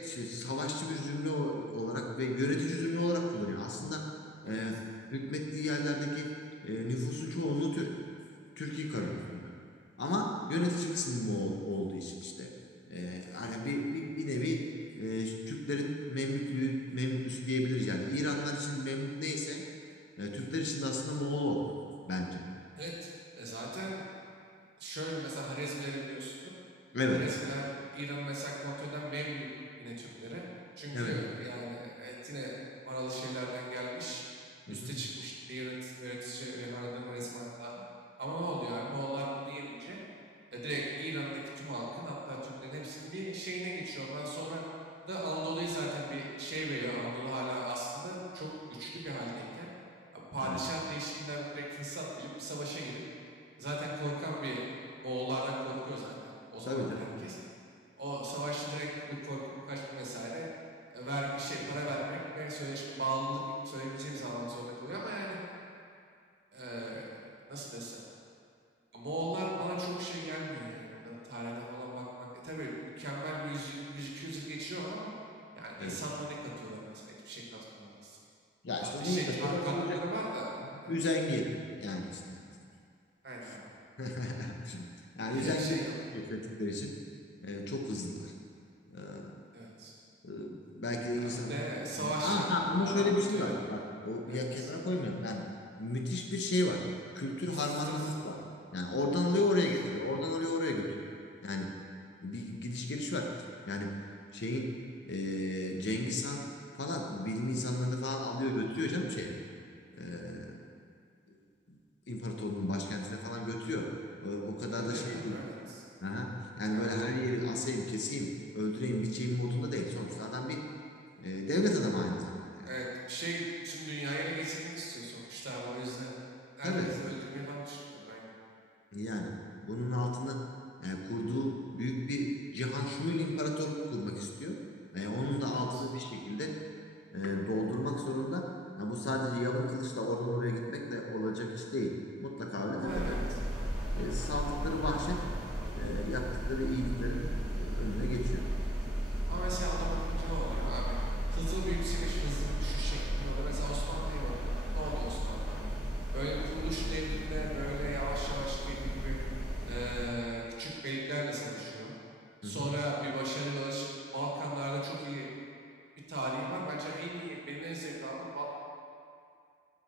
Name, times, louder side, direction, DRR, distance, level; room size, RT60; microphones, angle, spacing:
voice 1, 0.0-4.1 4.4-4.8 5.1-6.3 6.6-7.9 8.6-9.4 10.0-12.5 12.9-14.6 15.0-19.6 20.2-21.6 22.0-22.5 26.9-27.2 30.9-31.2 34.7-34.9 50.4-50.6 56.7-57.1 75.8-76.0 78.6-80.0 80.9-81.5 81.8-82.4 84.0-84.9 85.2-85.8 86.1-87.0 87.4-88.3 88.9-89.4 90.2-91.5 92.0-95.5 95.8-96.8 97.1-98.4 98.7-101.1 101.4-101.7 102.2-103.3 103.7-103.9 104.3-104.7 105.0-106.4 106.7-109.3 110.0-110.6 111.7-111.8 112.1-113.9 114.2-115.4 116.0-116.3 116.6-120.6 121.2-122.5 126.6-126.9 128.9-129.3 129.6-130.4 130.8-134.6 134.9-136.6 137.1-138.5 138.8-143.0 143.9-145.2 145.7-147.3 147.6-148.4 162.4-162.7, left 1 dB, 85° left, 2 dB, 0.8 m, -34 dB
voice 2, 22.8-23.1 23.4-24.1 24.8-26.5 27.1-29.4 29.8-30.4 30.8-32.6 32.8-34.2 34.7-37.7 38.2-40.0 40.5-44.6 45.1-49.7 50.1-53.0 53.6-54.7 55.0-57.4 58.0-59.4 59.7-60.5 60.9-65.4 66.5-67.2 67.5-68.0 68.9-75.1 75.5-78.2 78.8-80.5 80.8-81.0 83.2-83.6 85.3-85.9 89.5-89.9 91.1-92.4 92.7-93.6 94.3-94.7 97.7-98.1 99.3-99.5 114.7-115.8 116.7-116.9 122.6-126.2 126.6-128.3 135.5-135.9 142.7-143.4 149.3-150.9 151.3-155.6 156.1-159.2 159.6-161.9 162.4-165.3 166.1-168.4, right 1 dB, 70° right, -3 dB, 1.3 m, -38 dB
sound 1, 142.9-160.1, equal, 5° right, 0.9 m, -34 dB
8.6 x 4.9 x 4.1 m, 2.3 s
head